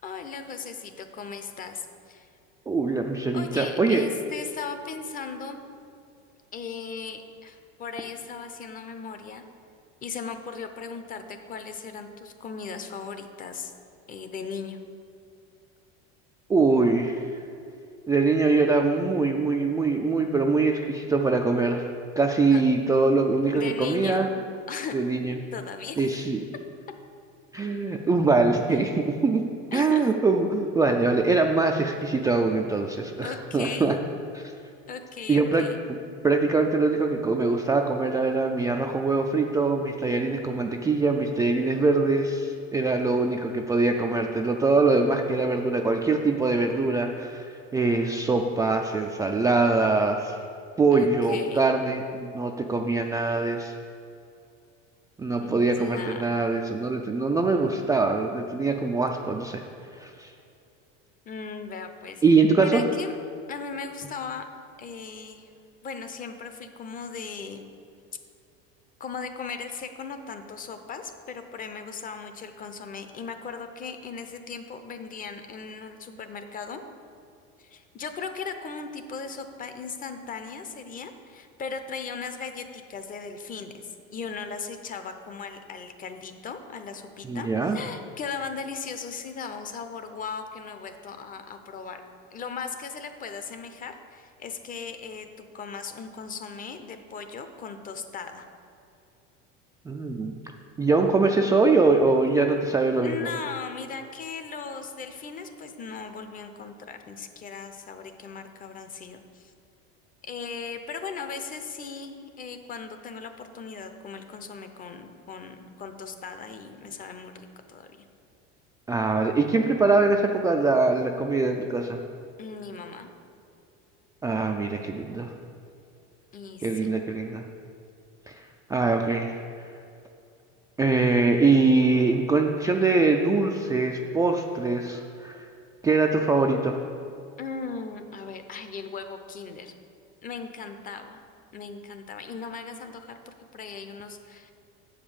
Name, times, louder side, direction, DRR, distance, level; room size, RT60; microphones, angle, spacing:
voice 1, 0.0-2.3 3.3-5.6 6.5-9.4 10.0-13.7 14.1-14.8 22.5-22.6 23.5-24.3 24.7-25.0 25.5-26.2 28.7-29.3 29.7-30.2 33.2-34.0 34.9-35.8 50.9-51.6 55.4-56.4 61.3-62.2 62.6-63.1 63.5-64.5 64.8-65.5 65.8-67.7 69.0-76.8 77.6-92.0 92.3-98.5 103.0-109.5 110.2-118.1 122.4-123.1 126.3-126.9 137.4-139.7 140.2-141.2 141.5-144.5, left 5 dB, 30° left, 8 dB, 0.7 m, -38 dB
voice 2, 2.7-4.0 16.5-17.4 18.1-21.8 22.2-24.3 24.9-25.4 26.0-26.5 27.5-29.4 29.7-33.9 34.3-34.4 35.3-35.6 36.2-50.4 50.8-53.7 55.2-59.6 60.0-60.3 62.2-62.8 87.3-87.8 99.9-100.3 100.8-103.3 118.9-122.0 124.2-125.3 126.6-127.4 128.3-128.4 128.7-129.4 130.8-135.5 135.8-136.8, right 3 dB, 10° right, 2 dB, 0.3 m, -23 dB
7.1 x 5.1 x 7.2 m, 2.6 s
supercardioid pair, 120°, 29 cm